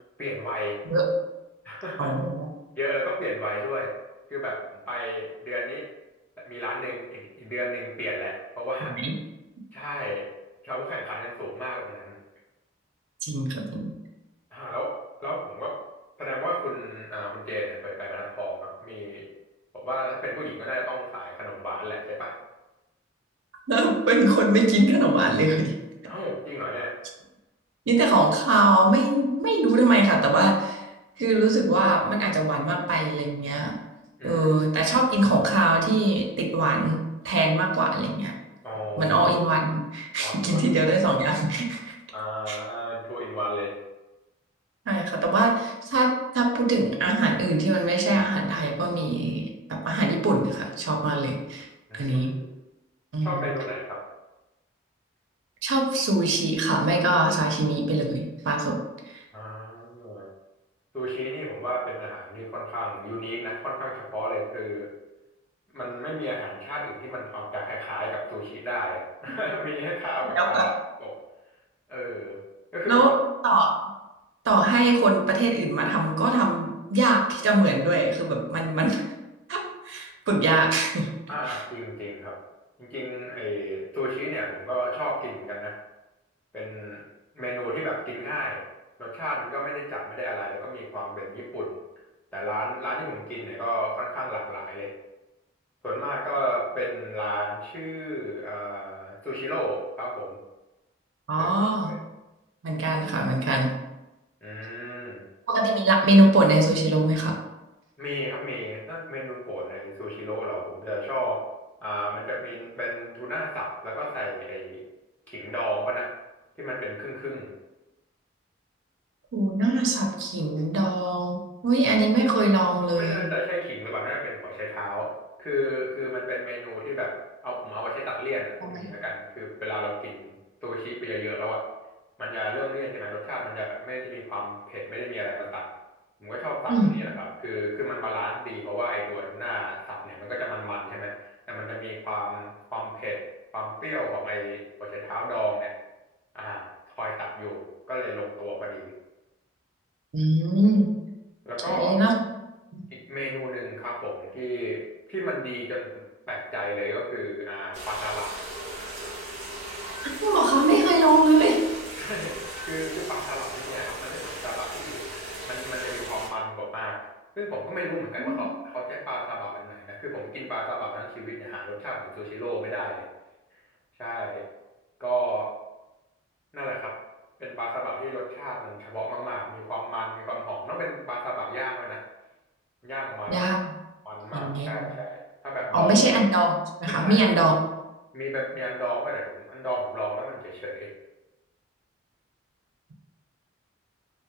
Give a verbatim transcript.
เปลี่ยนไว เยอะอ๋อ เยอะแล้วก็เปลี่ยนไวด้วยคือแบบผมไปเดือนนี้มีร้านหนึ่งอีกอีกเดือนหนึ่งเปลี่ยนแหละเพราะว่าหายใช่เขาแข่งขันกันสูงมากตรงนั้นจริงครับจริงอ่าแล้วแล้วผมก็แสดงว่าคุณอ่าคุณเจนเนี่ยเคยไปร้านทองเนอะมีผมว่าถ้าเป็นผู้หญิงก็น่าจะต้องขายขนมหวานแหละใช่ปะแล้วเป็นคนไม่กินขนมหวานเลยเอ้าจริงเหรอเนี่ยนี่แต่ของคาวไม่ไม่รู้ทำไมค่ะแต่ว่าคือรู้สึกว่ามันอาจจะหวานมากไปอะไรเงี้ยอืเออมแต่ชอบกินของคาวที่ติดหวานแทนมากกว่าอะไรเงี้ยอ๋อมัน all in one อ๋ออิน กินวันทีเดียวได้สองอย่าง อ่าทูอินวันเลยใช่ค่ะแต่ว่าถ้าถ้าพูดถึงอาหารอื่นที่มันไม่ใช่อาหารไทยก็มีแบบอาหารญี่ปุ่นค่ะชอบมากเลยอือันนี้มอืมชอบเมนูไหนครับชอบซูชิค่ะไม่ก็ซาชิมิไปเลยปลาสดอ่าซูชินี่ผมว่าเป็นอาหารที่ค่อนข้างยูนิคนะค่อนข้างเฉพาะเลยคือ มันไม่มีอาหารชาติอื่นที่มันออกจากคล้ายๆกับซูชิได้อะมีแค่ข้าวกับปลาแล้วก็โปะเออก็คือแล้วต่อต่อให้คนประเทศอื่นมาทำก็ทำยากที่จะเหมือนด้วยคือแบบมันมันฝึกยากอ่าจริงๆครับจริงๆไอ้ซูชิเนี่ยผมก็ชอบกินเหมือนกันนะเป็นเมนูที่แบบกินง่ายรสชาติมันก็ไม่ได้จัดไม่ได้อะไรแล้วก็มีความเป็นญี่ปุ่นแต่ร้านร้านที่ผมกินเนี่ยก็ค่อนข้างหลากหลายเลยส่วนมากก็เป็นร้านชื่อเอ่อซูชิโร่ครับผมอ๋อเคยเหมือนกันค่ะเหมือนกันอืม ปกติมีรับเมนูโปรดในซูชิโร่ไหมคะมีครับมีถ้าเมนูโปรดในซูชิโร่เราผมจะชอบอ่ามันจะมีเป็นทูน่าสับแล้วก็ใส่ไอ้ขิงดองก็นะที่มันเป็นครึ่งครึ่งทูน่าสับขิงดองอุ้ยอันนี้ไม่เคยลองเลยไม่แน่ใจใช่ขิงหรือเปล่าน่าจะเป็นหัวไชเท้าคือคือมันเป็นเมนูที่แบบเอาผมเอาไว้ใช้ตัดเลี่ยนพูดอย่างนี้แล้วกันคือเวลาเรากินซูชิไปเยอะๆแล้วอ่ะมันจะเริ่มเลี่ยนใช่ไหมรสชาติมันจะแบบไม่ได้มีความเผ็ดไม่ได้มีอะไรมาตัดผมก็ชอบสั่งอันนี้แหอืมละครับคือคือมันบาลานซ์ดีเพราะว่าไอ้ตัวทูน่าสับเนี่ยมันก็จะมันๆใช่ไหม แต่มันจะมีความความเผ็ดความเปรี้ยวของไอ้หัวไชเท้าดองเนี่ยอ่าคอยตัดอยู่ก็เลยลงตัวพอดีอืมแล้วก็อันนี้นะอีกเมนูหนึ่งครับผมที่ที่มันดีจนแปลกใจเลยก็คืออ่าปลาสลัด คุณหมอคะไม่เคยลองเลย คือคือปลาสลัดที่เนี่ยครับมันไม่เหมือนปลาสลัดที่อื่นมันมันจะมีความมันกว่ามากซึ่งผมก็ไม่รู้เหมือนกันว่าเขาเขาใช้ปลาสลัดอันไหนนะคือผมกินปลาสลัดทั้งชีวิตเนี่ยหารสชาติของซูชิโร่ไม่ได้เลยใช่ก็นั่นแหละครับเป็นปลาสลัดที่รสชาติมันเฉพาะมากๆมีความมันมีความหอมต้องเป็นปลาสลัดย่างด้วยนะย่างมาแบบยากมันมากอย่างนี้ใช่ใช่ถ้าแบบดองอ๋อไม่ใช่อันดองใช่ไหมคะมีอันดองมีแบบมีอันดองก็แต่ผมอันดองผมลองแล้วมันเฉย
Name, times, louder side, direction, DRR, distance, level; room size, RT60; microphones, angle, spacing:
voice 1, 0.2-0.8 1.6-2.1 2.8-3.9 4.3-5.8 6.4-9.1 9.7-10.3 10.6-12.2 14.5-14.9 15.2-15.7 16.2-19.2 19.8-22.3 26.1-26.9 34.2-34.6 38.6-39.2 40.2-40.7 42.1-43.7 51.9-52.5 53.2-54.0 59.3-60.3 60.9-64.9 65.7-70.7 71.0-71.1 71.9-72.4 72.7-73.0 81.3-82.3 82.8-85.7 86.5-87.0 87.3-88.6 89.0-91.7 92.3-94.9 95.8-100.4 101.3-101.5 101.8-102.0 104.4-105.2 108.0-111.4 111.8-114.8 115.3-116.1 116.6-117.5 122.9-125.1 125.4-127.1 127.4-130.3 130.6-131.6 132.2-135.7 136.2-143.2 143.5-145.7 146.3-146.7 147.0-148.9 151.5-151.9 153.1-154.8 155.1-158.3 162.0-162.3 162.7-167.0 167.4-173.0 174.0-174.4 175.0-175.5 176.5-176.9 177.4-182.0 182.8-183.5 184.0-185.9 186.9-187.2 188.1-190.9, equal, 10° left, -7 dB, 0.7 m, -32 dB
voice 2, 2.0-2.5 9.0-9.1 13.2-13.9 23.7-25.7 27.9-30.8 31.2-33.8 34.2-38.4 39.0-41.9 42.5-42.6 44.9-51.7 51.9-52.3 53.1-53.5 55.6-58.8 70.3-70.7 72.9-73.1 73.4-73.7 74.5-79.0 79.5-81.1 81.5-81.6 101.3-101.9 102.6-103.8 105.5-107.4 119.3-123.3 128.6-128.8 136.7-136.9 150.1-150.9 151.7-152.1 152.7-152.8 160.2-161.6 168.2-168.4 183.3-183.7 184.3-184.9 185.7-187.5, right 2 dB, 90° right, 1 dB, 0.5 m, -22 dB
sound 1, 157.7-166.3, right 1 dB, 40° right, 0.6 m, -37 dB
2.3 x 2.1 x 2.9 m, 0.99 s
head